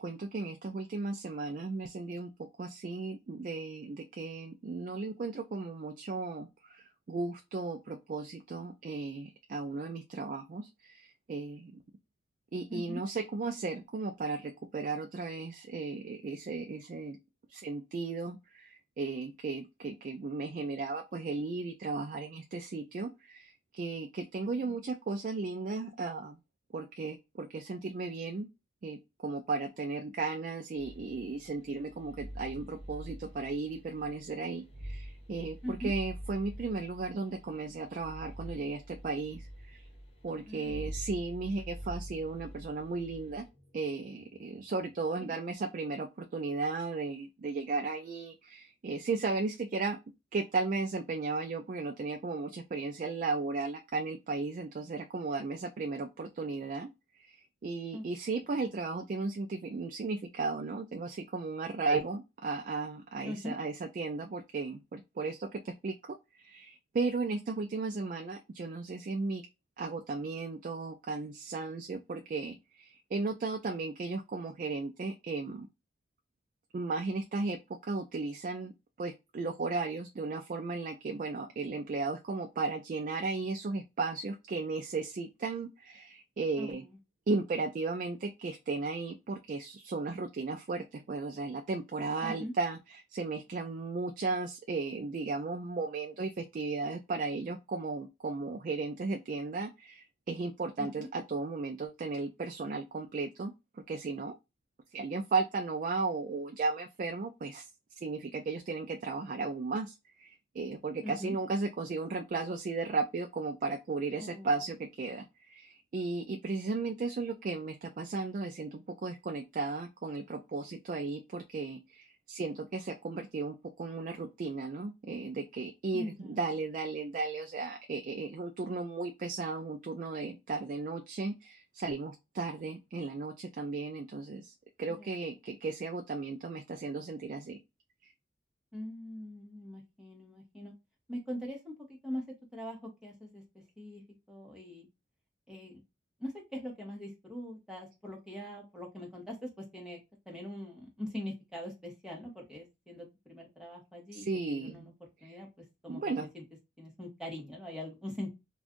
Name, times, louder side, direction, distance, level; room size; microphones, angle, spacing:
voice 1, 0.0-2.3 2.6-11.8 12.5-17.2 17.5-26.4 26.7-28.5 28.8-39.8 40.2-43.4 43.7-50.0 50.3-56.9 57.2-57.4 57.6-69.5 69.8-75.7 76.7-78.7 79.0-86.8 87.3-92.8 93.1-104.3 104.9-107.6 108.0-110.3 110.5-134.5 134.8-137.6 154.1-154.9 155.2-155.3 155.9-156.3, right 3 dB, 45° right, 0.3 m, -35 dB
voice 2, 12.7-13.0 24.5-24.8 35.6-35.9 40.4-40.9 45.2-45.3 57.9-58.4 63.2-63.5 86.6-87.0 92.2-92.5 100.8-101.1 111.0-111.3 114.2-114.5 125.9-126.4 135.0-135.3 138.7-140.7 141.1-141.7 142.0-142.2 142.5-143.4 143.8-144.0 144.3-144.9 145.5-145.8 146.2-150.0 150.3-154.9 155.2-155.5 155.8-156.4 156.8-158.3, left 1 dB, 5° right, 1.1 m, -42 dB
sound 1, 30.8-45.0, equal, 35° left, 0.7 m, -46 dB
2.5 x 2.3 x 3.6 m
head